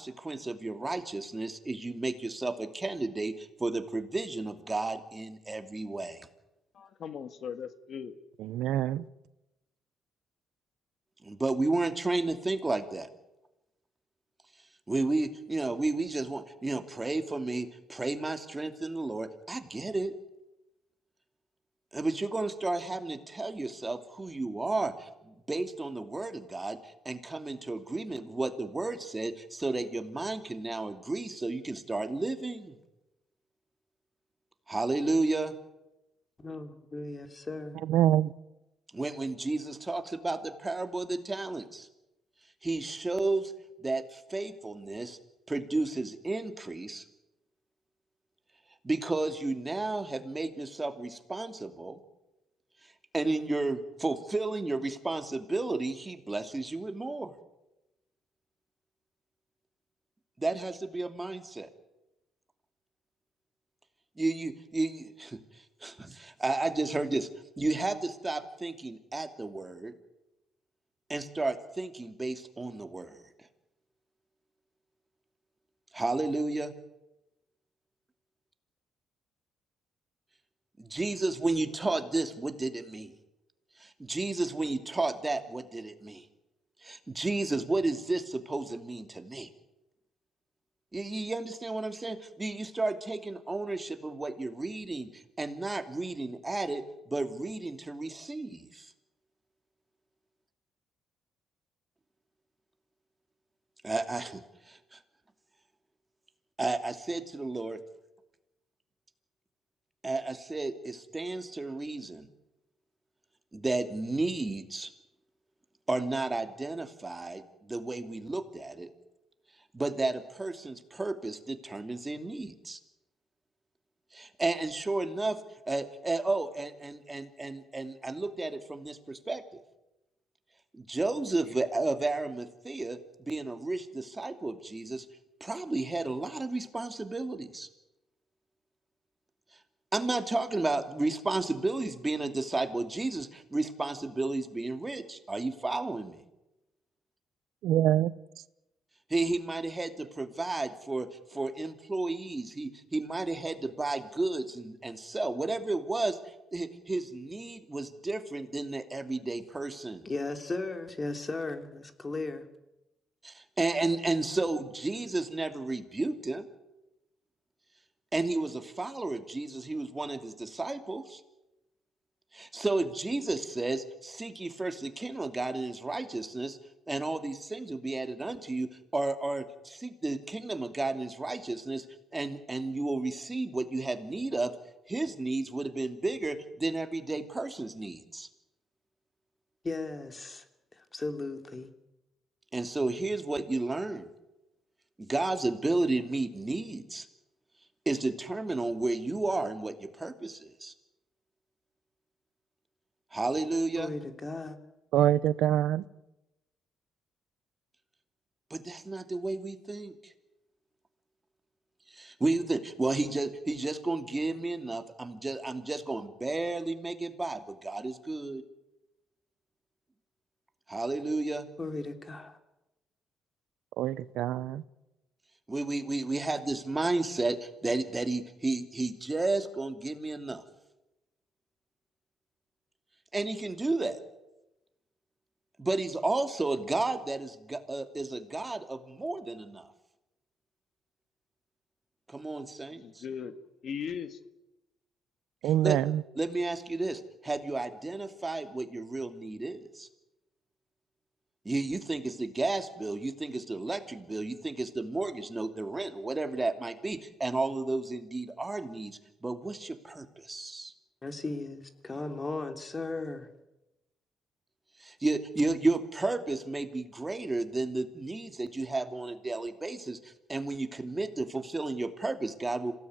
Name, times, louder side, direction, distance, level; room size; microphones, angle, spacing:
voice 1, 0.0-6.3 11.2-13.1 14.9-20.1 21.9-32.7 34.7-35.5 38.9-41.9 42.6-43.5 43.8-45.2 45.5-47.0 48.8-52.0 53.1-57.3 60.4-61.7 64.2-67.3 67.6-69.9 71.1-73.2 75.9-76.7 80.8-83.1 83.8-86.2 86.8-89.5 90.9-98.9 103.8-105.0 106.6-107.8 110.0-112.3 113.5-114.9 115.9-118.9 119.7-122.8 124.1-125.4 125.7-129.4 130.7-133.0 133.2-135.1 135.4-137.7 139.9-146.2 149.1-156.2 156.5-160.0 163.2-166.5 168.1-171.2 172.3-176.6 176.9-181.8 182.1-184.5 184.9-188.3 192.5-194.1 195.0-197.1 197.9-200.7 203.1-203.9 208.5-210.1 211.9-218.4 220.7-221.5 225.5-230.4 233.1-234.0 235.6-239.7 242.1-243.0 245.6-245.8 246.2-249.9 251.4-260.7 264.8-272.7, right 2 dB, 20° right, 2.7 m, -32 dB
voice 2, 6.7-8.1 242.7-243.4 243.6-244.2, left 7 dB, 60° left, 1.8 m, -38 dB
voice 3, 8.4-9.0 37.8-38.3 147.6-148.1 204.9-205.8 223.8-224.6 245.4-246.0, right 12 dB, 85° right, 0.8 m, -25 dB
voice 4, 36.4-37.8 160.0-162.5 189.6-190.4 190.8-191.7 203.8-204.6 221.6-222.4 261.0-263.3, left 3 dB, 25° left, 3.0 m, -36 dB
26.5 x 17.5 x 9.6 m
cardioid pair, 90°, 0 cm